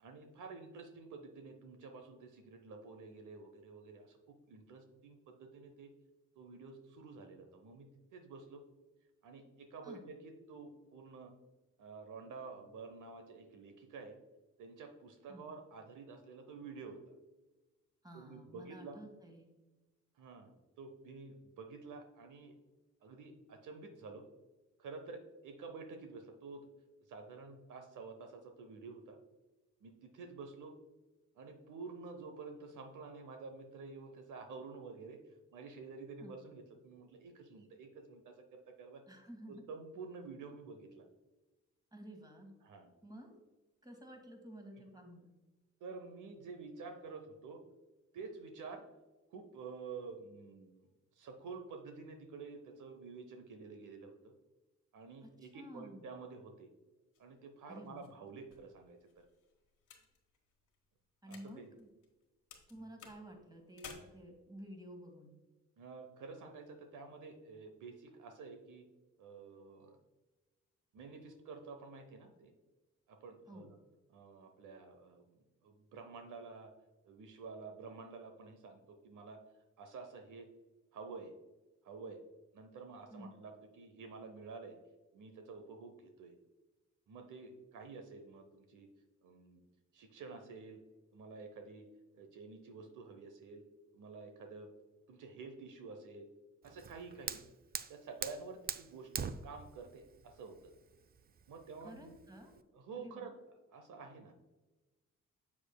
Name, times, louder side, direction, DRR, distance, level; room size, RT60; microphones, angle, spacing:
voice 1, 0.0-5.9 6.4-8.6 9.2-11.3 11.8-14.2 14.6-17.0 18.1-19.0 20.2-22.5 23.0-24.2 24.8-26.7 27.1-29.2 29.8-30.8 31.4-35.2 35.5-39.0 39.5-41.0 42.6-42.9 45.8-47.6 48.1-48.9 49.3-50.9 51.2-54.3 54.9-56.7 57.2-59.2 61.3-61.7 62.8-62.9 65.8-68.9 69.2-70.0 70.9-72.5 73.1-73.8 74.1-76.7 77.0-79.4 79.8-80.5 80.9-81.3 81.8-82.2 82.5-84.8 85.1-86.3 87.1-88.9 89.2-89.6 89.9-90.8 91.1-91.9 92.1-93.6 93.9-94.7 95.1-96.3 96.6-97.4 97.9-100.7 101.5-102.1 102.7-103.3 103.7-104.3, right 4 dB, 75° right, 5 dB, 0.8 m, -50 dB
voice 2, 18.0-19.5 36.2-36.3 39.1-39.7 41.9-42.5 43.0-43.3 43.8-45.3 55.2-56.1 57.7-58.1 61.2-61.9 62.7-65.3 73.5-73.7 83.1-83.3 101.8-102.5 103.0-103.3, equal, 15° right, 4 dB, 1.7 m, -52 dB
sound 1, 57.1-62.2 62.5-63.9, left 6 dB, 75° left, 1.3 m, -58 dB
Fire, 96.6-102.6, right 6 dB, 30° right, 0.4 m, -44 dB
7.1 x 7.1 x 2.2 m, 1.1 s
cardioid pair, 60°, 31 cm